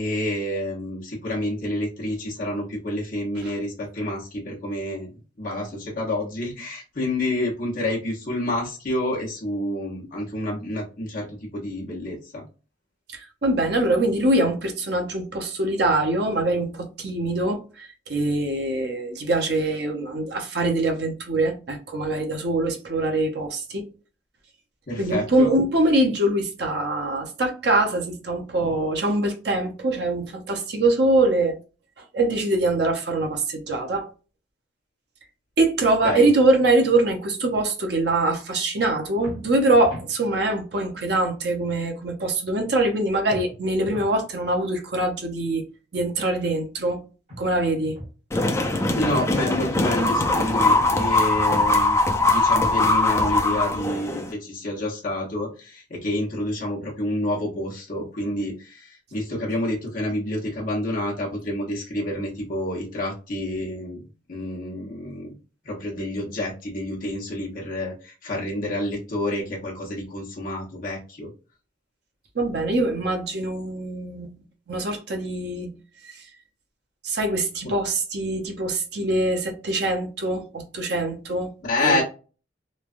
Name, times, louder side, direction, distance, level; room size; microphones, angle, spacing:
voice 1, 0.0-5.1 5.4-12.4 24.9-25.5 36.0-36.3 48.9-65.3 65.6-71.3 77.6-77.7 81.6-82.0, left 1 dB, 45° left, 0.9 m, -28 dB
voice 2, 13.1-23.8 25.0-31.6 32.0-34.1 35.6-45.6 45.9-47.1 47.4-48.0 72.3-75.8 76.1-76.2 77.0-81.5 81.8-82.0, right 2 dB, 60° right, 0.7 m, -23 dB
sound 1, 39.2-40.2 43.3-44.2 47.3-48.2 50.8-51.7, equal, 35° right, 1.2 m, -40 dB
sound 2, 48.3-54.3, left 2 dB, 15° left, 0.4 m, -21 dB
3.1 x 2.2 x 2.5 m
head